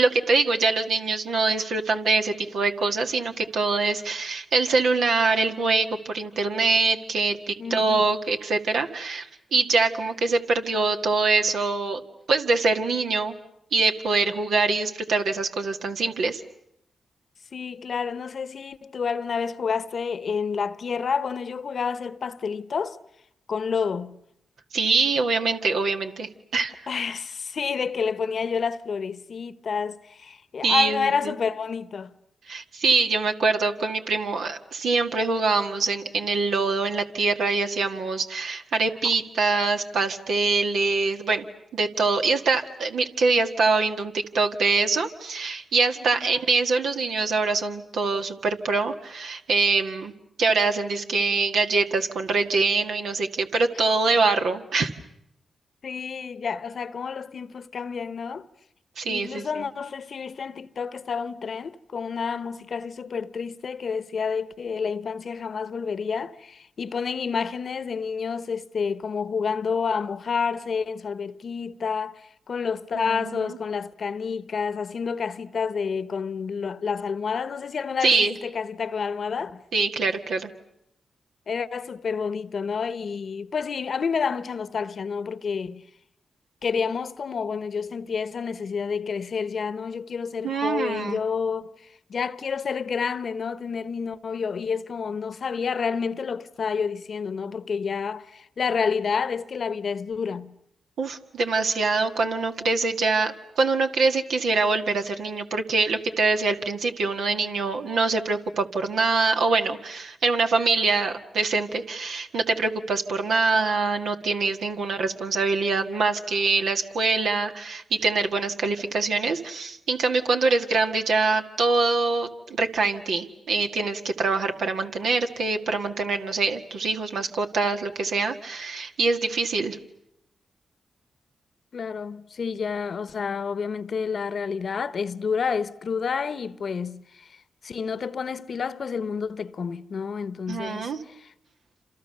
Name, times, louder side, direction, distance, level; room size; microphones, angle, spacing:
voice 1, 0.0-12.0 12.3-13.4 13.7-16.4 24.7-26.8 30.6-31.4 32.5-41.5 41.7-50.1 50.4-54.9 59.0-59.6 72.9-73.6 78.0-78.3 79.7-80.5 90.4-91.2 101.0-129.8 140.5-141.0, right 3 dB, 75° right, 1.9 m, -24 dB
voice 2, 7.6-8.1 17.5-23.0 23.5-24.2 26.9-32.2 46.1-46.3 55.8-58.5 59.1-79.6 81.5-85.8 86.6-91.7 92.1-100.5 131.7-141.3, left 6 dB, 65° left, 1.0 m, -29 dB
29.0 x 27.5 x 6.7 m
supercardioid pair, 40°, 0 cm